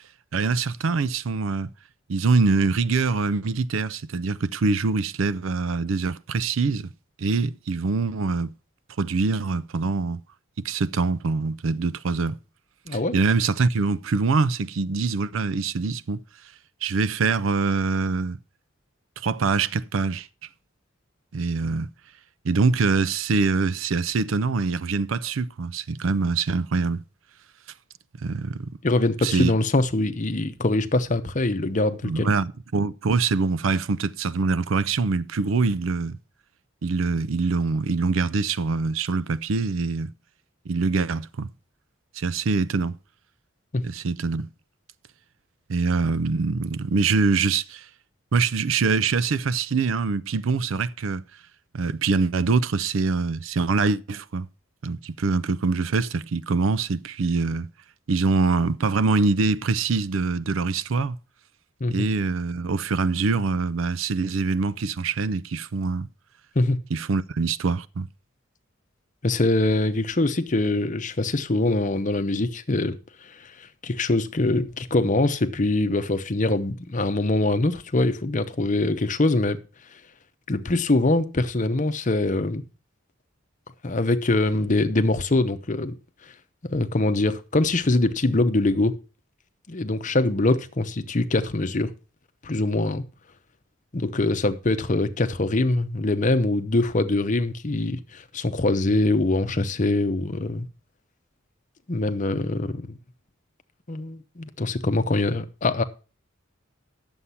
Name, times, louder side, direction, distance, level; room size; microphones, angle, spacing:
voice 1, 0.3-1.7 2.1-6.9 7.2-8.5 9.0-10.2 10.6-12.4 13.1-16.2 16.8-18.4 19.2-20.3 21.3-21.9 22.4-27.0 28.2-28.7 29.2-29.5 32.0-36.2 36.8-40.1 40.7-41.5 42.1-42.9 43.8-44.5 45.7-47.9 48.3-51.2 51.7-54.5 54.8-57.7 58.1-61.2 61.9-66.1 66.9-68.1, right 4 dB, 75° right, 0.5 m, -24 dB
voice 2, 12.9-13.2 28.8-32.3 43.7-43.8 61.8-62.1 66.6-66.8 69.2-73.0 73.2-79.6 80.5-82.6 83.8-86.0 86.6-89.0 89.7-91.9 92.4-93.0 93.9-100.7 101.9-103.0 103.9-105.8, left 2 dB, 40° left, 0.8 m, -23 dB
9.8 x 7.2 x 5.6 m
head